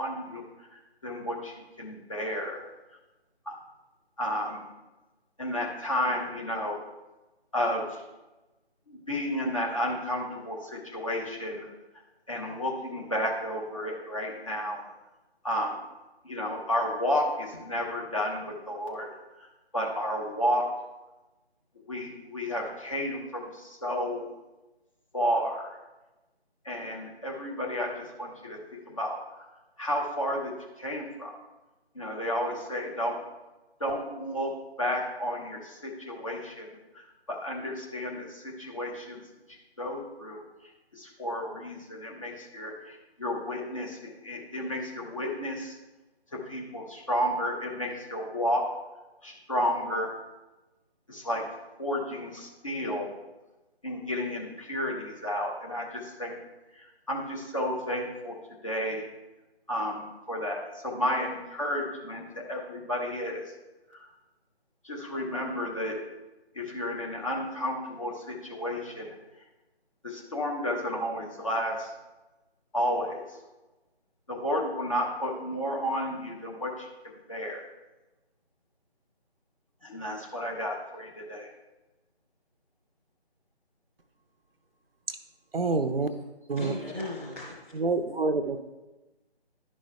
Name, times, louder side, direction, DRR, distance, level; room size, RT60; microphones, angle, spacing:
voice 1, 0.0-2.7 3.5-3.6 4.2-4.6 5.4-6.8 7.5-8.0 8.9-11.7 12.3-14.8 15.4-15.8 16.2-19.1 19.4-19.5 19.7-20.7 21.9-24.3 25.1-25.8 26.6-28.6 28.9-29.5 29.8-30.5 30.8-31.3 31.9-33.2 33.8-34.5 34.8-36.7 36.9-39.2 39.8-45.8 46.3-48.6 49.2-50.2 51.1-51.4 51.8-53.1 53.8-56.4 56.7-58.4 58.6-59.1 59.7-63.4 63.9-64.1 64.8-66.0 66.5-69.1 70.0-71.9 72.7-73.4 74.3-77.6 79.8-81.5, equal, 30° left, -2 dB, 0.9 m, -32 dB
voice 2, 85.5-86.1 86.5-86.7 87.8-88.6, right 3 dB, 60° right, 8 dB, 0.6 m, -27 dB
voice 3, 86.5-87.7 88.1-88.2, left 2 dB, 10° left, -11 dB, 1.4 m, -37 dB
11.0 x 5.3 x 2.3 m, 1.1 s
figure-of-eight pair, 160°, 32 cm